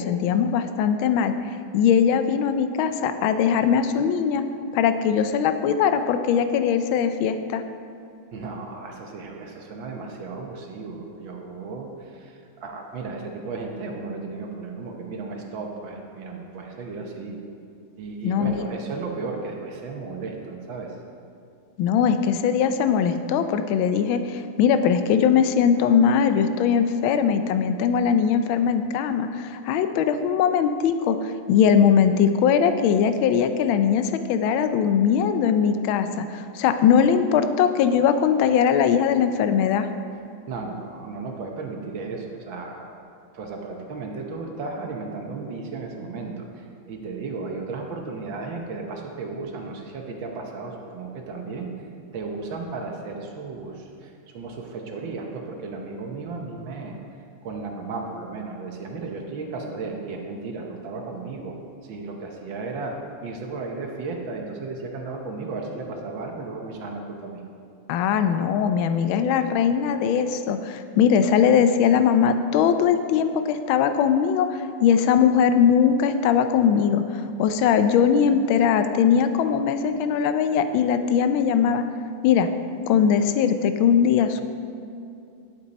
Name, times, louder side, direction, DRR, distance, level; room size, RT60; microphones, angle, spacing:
voice 1, 0.0-1.3 1.7-4.4 4.7-7.6 18.2-18.5 21.8-39.9 67.9-81.8 82.2-82.5 82.9-84.4, left 7 dB, 75° left, 9 dB, 1.3 m, -20 dB
voice 2, 8.3-17.4 18.0-21.0 40.5-43.0 43.3-56.9 57.4-63.0 63.2-67.4, right 3 dB, 65° right, 1 dB, 1.7 m, -34 dB
11.0 x 8.3 x 4.1 m, 2.6 s
omnidirectional pair, 2.4 m